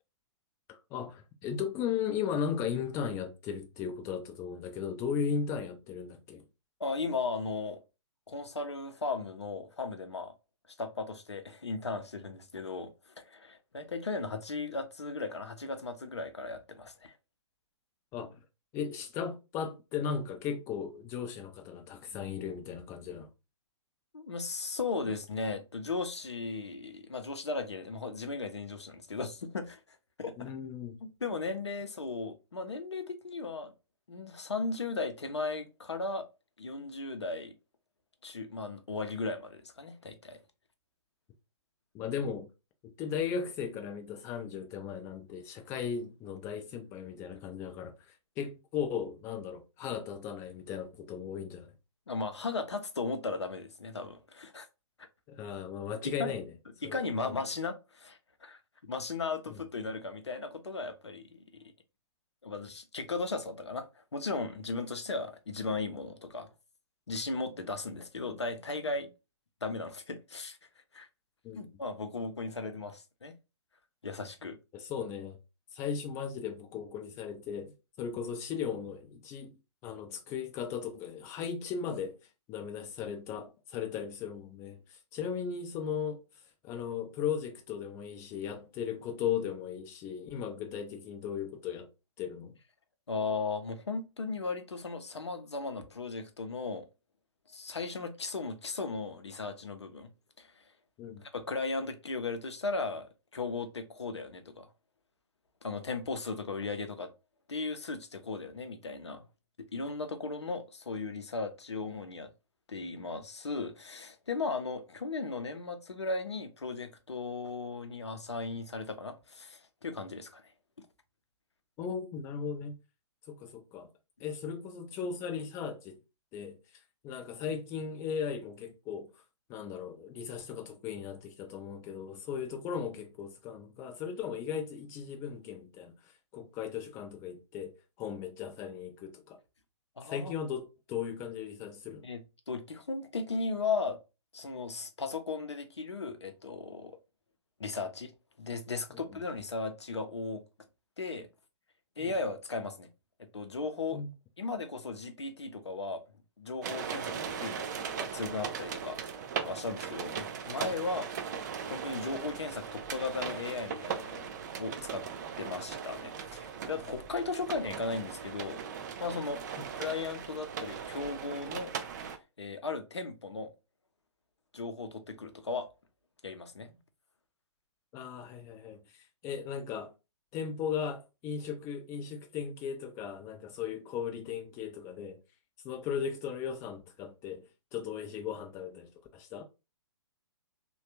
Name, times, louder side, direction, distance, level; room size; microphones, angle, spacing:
voice 1, 0.7-6.4 18.1-18.4 18.7-23.3 30.4-31.0 41.9-42.5 42.8-51.7 55.3-56.5 56.8-57.0 57.2-57.3 59.5-59.6 71.4-71.6 74.7-75.4 75.7-79.5 79.8-82.2 82.5-86.2 86.6-91.9 92.2-92.5 101.0-101.3 121.8-122.8 123.3-123.9 124.2-126.0 126.3-126.6 127.0-129.1 129.5-135.9 136.3-139.4 140.0-142.1 148.9-149.0 152.0-152.1 153.9-154.1 169.6-169.7 177.9-179.9 180.3-185.2 185.6-187.4 187.7-189.4, left 7 dB, 20° left, 0.5 m, -37 dB
voice 2, 6.8-7.8 8.3-10.3 10.8-12.9 13.2-17.1 24.1-29.8 30.2-30.5 31.0-33.7 34.1-36.2 36.6-37.5 38.2-40.4 52.1-54.7 56.0-56.3 56.8-58.6 58.9-61.6 62.4-63.9 64.1-66.5 67.1-69.1 69.6-70.6 70.9-71.1 71.6-73.4 74.0-74.6 93.1-96.9 97.5-100.1 100.4-100.5 101.2-104.7 105.6-107.1 107.5-109.3 109.7-112.3 112.7-120.4 140.0-140.3 142.0-144.0 144.3-147.0 147.6-148.1 148.4-150.4 151.0-151.3 152.0-152.9 153.2-154.0 154.4-156.0 156.4-159.0 159.4-164.3 164.6-165.0 165.4-168.6 169.0-169.4 169.7-171.7 172.0-173.5 174.5-175.7 176.2-176.7, left 3 dB, 75° left, 0.6 m, -36 dB
sound 1, 156.6-172.2, right 7 dB, 40° right, 0.4 m, -39 dB
3.2 x 2.3 x 2.8 m
figure-of-eight pair, 120°, 15 cm